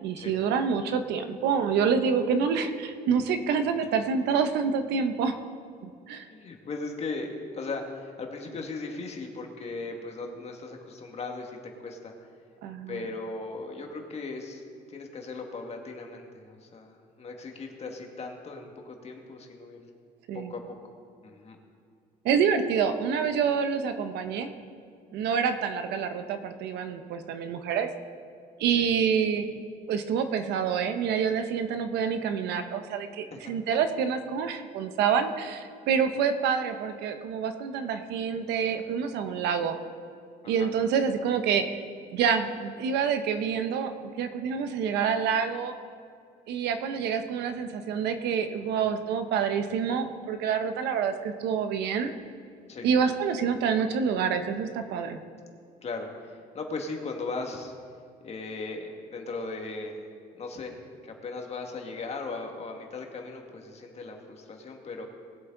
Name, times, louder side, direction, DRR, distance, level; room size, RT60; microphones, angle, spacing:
voice 1, 0.0-5.3 5.8-6.3 12.6-13.0 20.3-20.5 22.2-24.5 25.1-27.9 28.6-29.5 29.9-39.8 40.5-41.8 42.1-45.7 46.5-52.1 52.8-55.2, right 6 dB, 80° right, 8 dB, 1.0 m, -27 dB
voice 2, 6.3-7.3 7.5-12.1 12.9-14.6 14.9-19.9 20.3-20.6 21.2-21.6 28.8-28.9 33.3-33.5 40.4-40.7 48.7-48.9 52.7-52.9 55.8-57.7 58.2-60.0 60.4-60.7 61.0-65.0, left 3 dB, 40° left, 2 dB, 1.9 m, -38 dB
19.5 x 8.0 x 3.9 m, 2.2 s
cardioid pair, 110°, 17 cm